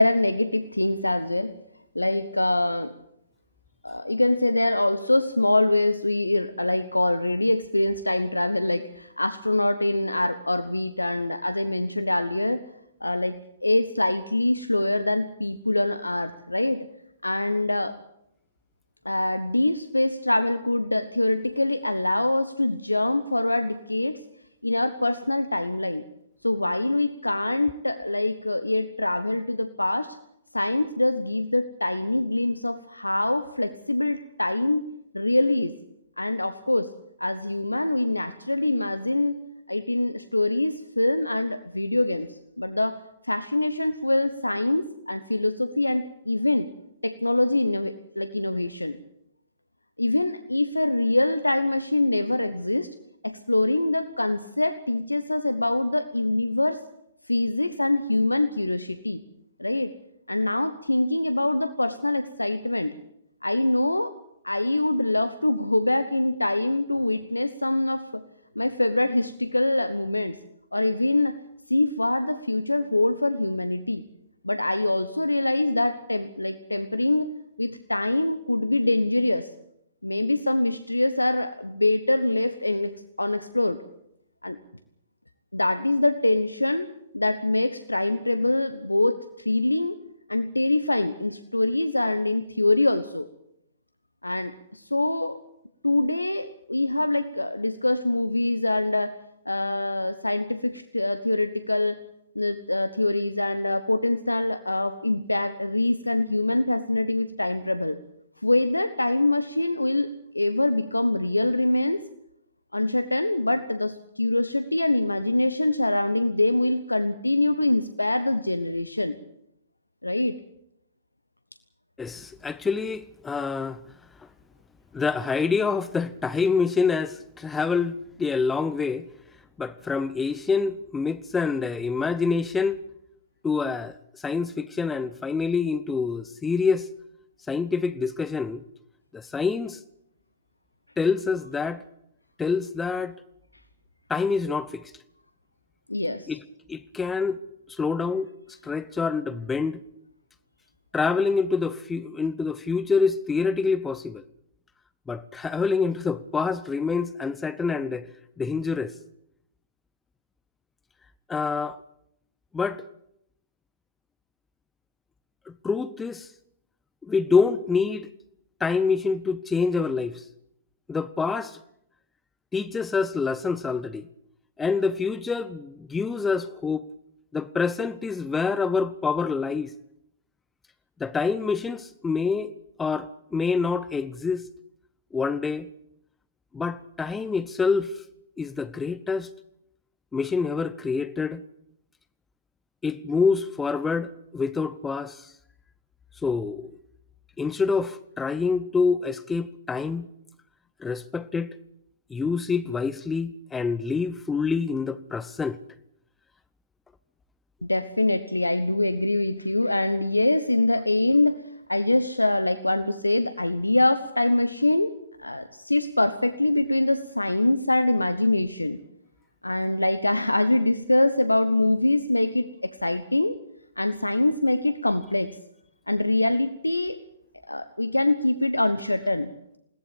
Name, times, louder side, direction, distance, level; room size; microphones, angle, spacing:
voice 1, 0.0-1.5 1.9-2.9 3.8-12.7 13.0-16.9 17.2-18.0 19.0-24.2 24.6-26.0 26.4-30.2 30.5-34.9 35.1-35.7 36.2-36.9 37.2-39.4 39.7-42.3 42.6-46.7 47.0-49.0 50.0-52.9 53.2-56.8 57.3-59.2 59.6-59.9 60.3-62.9 63.4-64.1 64.4-68.2 68.5-70.4 70.7-71.4 71.7-74.0 74.4-77.3 77.6-79.5 80.0-83.8 84.4-84.6 85.5-86.9 87.1-90.0 90.3-93.3 94.2-95.4 95.8-99.2 99.5-102.0 102.3-108.0 108.4-112.1 112.7-119.1 120.0-120.4 145.9-146.3 207.6-211.4 211.7-218.8 219.4-223.4 223.8-225.4 225.9-227.0 227.5-229.3, left 2 dB, 85° left, 1.1 m, -24 dB
voice 2, 122.0-123.8 124.9-129.1 129.6-132.8 133.4-133.9 134.2-136.9 137.5-138.6 139.1-139.8 141.0-141.8 142.4-143.2 144.1-144.9 146.3-146.4 146.7-147.4 147.7-148.3 148.6-149.8 150.9-154.2 155.1-158.1 158.4-159.0 161.3-161.8 162.5-162.9 165.5-166.3 167.0-168.1 168.6-170.2 170.9-171.6 172.5-174.1 174.6-176.8 177.3-179.7 181.0-182.5 182.8-184.4 185.1-185.7 186.5-187.9 188.4-189.3 190.1-191.4 192.8-195.3 196.2-196.7 197.4-200.1 200.8-201.6 202.1-205.6, left 5 dB, 10° left, 0.8 m, -26 dB
21.0 x 17.5 x 8.6 m
figure-of-eight pair, 115°, 0 cm